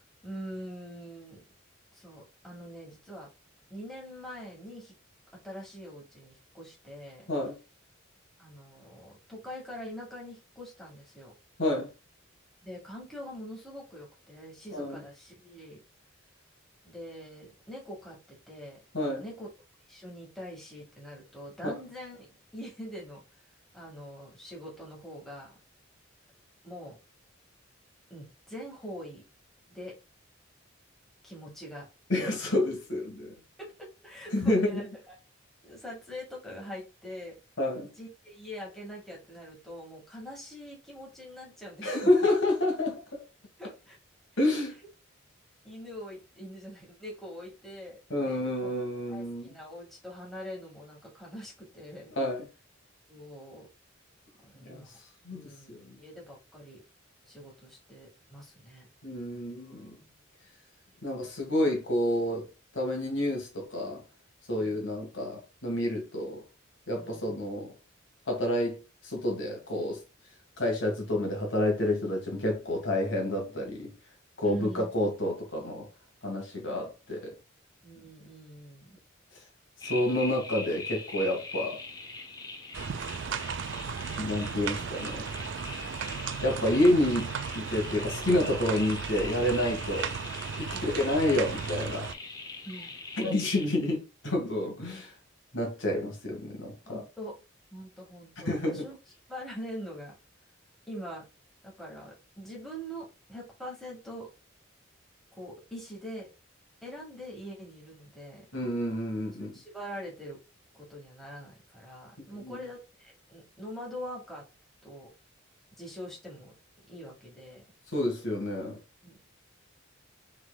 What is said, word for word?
うーん、そうあのね実はにねんまえに新しいお家に引っ越して、はい、あの都会から田舎に引っ越したんですよ。はい、で環境がものすごく良くて静かだし、はい、で猫飼ってて、はい、猫と一緒にいたいしってなると断然家での、あの仕事の方がもう、うん、全方位で気持ちがいやそうですよね撮影とかが入って、はい、じって家開けなきゃってなるともう悲しい気持ちになっちゃうんです犬を犬じゃない猫を置いて、うん、大好きなお家と離れるのもなんか悲しくて、はい、もういやそうですよね、うん、家でばっかり仕事してますね。うーん、なんかすごいこうたまにニュースとかそういうなんかの見るとやっぱその働い外でこう会社勤めで働いてる人たちも結構大変だったりこう物価高騰とかの話があって、うん、その中で結構やっぱなんていうんですかね、やっぱ家にいてっていうか好きなところにいてやれないと生きていけないよみたいな感じにどんどんなっちゃいますよね。なんかほんとほんとほんと引っ張られるのが今だから自分の ひゃくパーセント こう意思で選んで家にいるので、うんうんうん、縛られてることにはならないから、うん、もうこれだってノマドワーカーと自称してもいいわけで。そうですよね。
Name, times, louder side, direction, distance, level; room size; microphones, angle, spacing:
voice 1, 0.0-1.4 1.9-3.3 3.7-4.9 5.4-7.2 8.4-11.3 12.6-15.8 16.8-18.8 19.2-19.5 19.9-23.5 23.7-25.5 26.6-27.0 28.1-29.2 29.7-30.0 31.2-32.3 33.6-34.9 35.6-37.4 38.0-42.1 43.6-44.0 45.6-48.0 48.2-48.7 49.1-52.1 53.1-53.7 54.4-55.0 55.3-56.8 57.2-58.9 60.0-60.2 64.6-64.8 67.0-67.3 74.4-74.9 77.8-79.0 90.7-91.0 92.6-93.0 96.9-97.4 97.7-99.0 99.3-100.1 100.9-101.3 101.6-104.3 105.3-106.3 106.8-108.4 109.4-110.4 110.7-114.5 114.8-115.1 115.7-116.5 116.9-117.6 119.0-119.2, equal, ahead, 1.9 m, -43 dB
voice 2, 11.6-11.9 14.7-15.0 18.9-19.2 21.6-21.7 32.1-33.3 34.3-34.8 37.6-37.9 41.8-43.2 44.4-44.7 48.1-49.5 52.2-52.4 54.6-54.8 55.2-56.0 59.0-60.0 61.0-62.5 62.7-64.0 64.5-66.4 66.9-67.7 68.3-70.0 70.6-73.9 74.4-75.9 76.2-77.4 79.8-81.8 84.2-85.3 86.4-90.1 90.6-92.1 93.2-95.1 95.5-97.0 98.4-98.9 108.5-109.6 112.4-112.6 117.9-118.8, left 1 dB, 65° left, 1.7 m, -29 dB
sound 1, 79.8-93.6, left 3 dB, 20° left, 0.7 m, -42 dB
sound 2, 82.7-92.1, right 6 dB, 60° right, 0.4 m, -36 dB
5.9 x 3.7 x 2.3 m
head